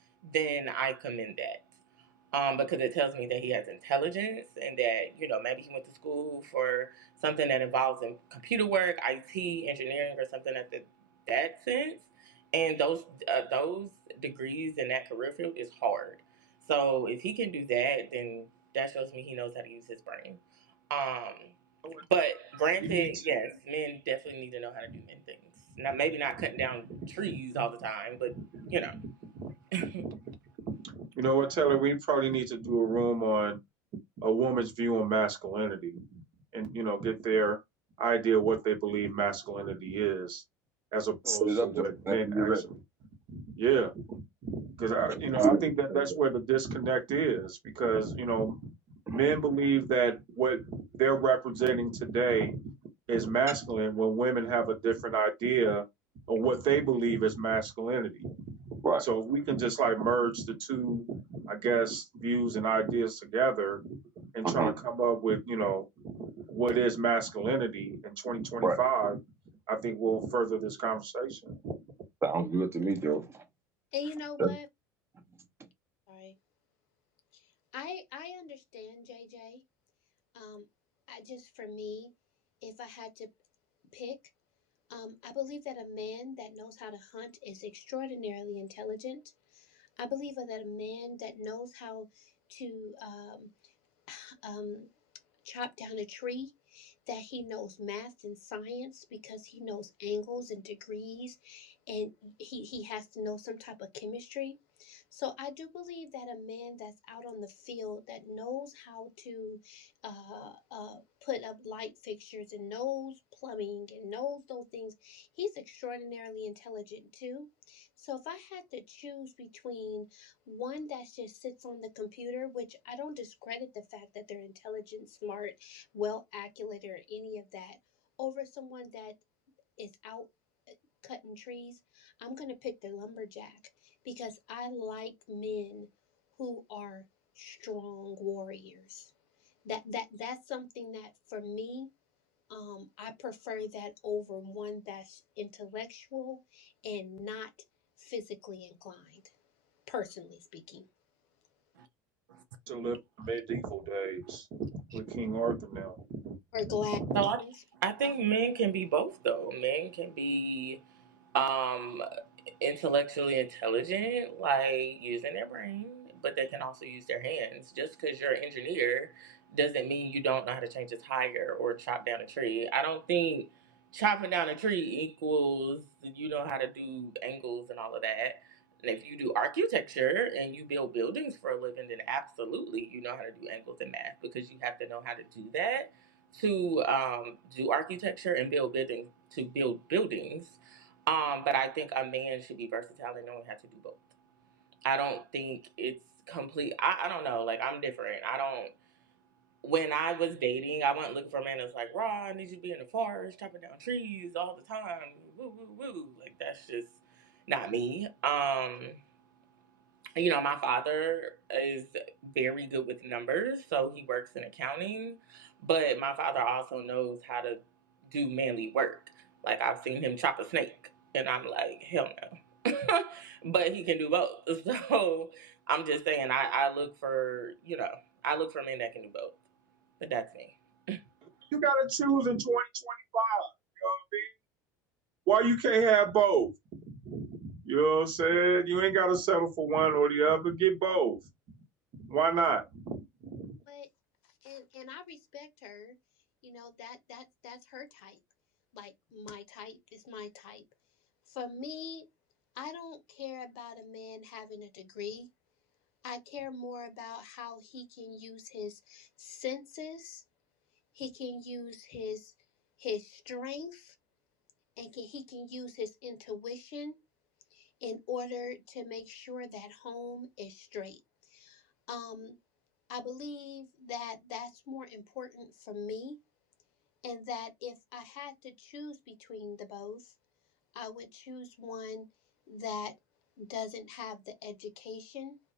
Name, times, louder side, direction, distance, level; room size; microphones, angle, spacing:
voice 1, 0.2-1.6 2.3-10.8 11.3-12.0 12.2-16.2 16.7-18.5 18.7-20.4 20.9-21.5 22.1-25.4 25.8-28.3 28.7-29.0 29.7-30.0 157.1-157.4 157.8-160.8 161.3-162.2 162.6-173.5 173.9-178.4 178.8-185.9 186.3-193.9 194.8-196.0 196.3-198.7 199.6-206.8 207.5-209.0 210.0-217.6 218.1-219.0 219.4-220.8 221.1-222.4 222.6-229.3 230.0-230.5 230.9-231.0, right 6 dB, 85° right, 0.5 m, -32 dB
voice 2, 22.8-23.3 24.9-25.0 27.3-27.4 28.4-28.7 29.3-29.5 29.8-30.3 30.7-33.6 34.2-36.2 36.5-37.6 38.0-40.4 40.9-42.5 43.3-44.0 44.4-48.7 49.1-52.7 53.1-55.8 56.3-58.3 58.7-58.8 59.1-63.8 64.2-69.2 69.7-71.8 152.7-154.4 154.9-156.3 157.0-157.2 231.5-233.5 233.8-234.3 235.3-236.5 236.9-241.2 242.0-243.0 243.3-243.5, right 5 dB, 55° right, 1.0 m, -29 dB
voice 3, 41.2-42.6 45.0-45.6 45.9-46.1 49.1-49.2 58.8-59.1 64.4-64.7 68.6-68.8 72.2-73.4 74.4-74.5, right 4 dB, 25° right, 0.8 m, -29 dB
voice 4, 73.9-74.7 76.1-76.3 77.3-77.4 77.7-79.6 80.3-80.7 81.1-82.1 82.6-83.3 83.9-84.2 84.9-89.2 89.5-93.7 94.1-94.9 95.4-127.8 128.2-129.2 129.8-130.3 130.7-130.8 131.0-135.9 136.4-137.0 137.4-139.1 139.6-141.9 142.5-147.5 148.0-149.2 149.9-150.9 156.5-157.0 157.4-157.5 243.7-243.9 244.4-245.9 246.4-248.2 248.7-250.6 251.3-252.1 252.5-255.3 256.0-260.2 260.9-262.3 262.8-263.9 264.8-267.0 267.5-271.0 271.3-271.6 271.9-272.3 272.9-276.2 277.0-280.1 280.7-282.1 282.5-282.9 283.4-285.4, left 6 dB, 65° left, 0.7 m, -41 dB
2.4 x 2.1 x 2.6 m
hypercardioid pair, 80°, 10 cm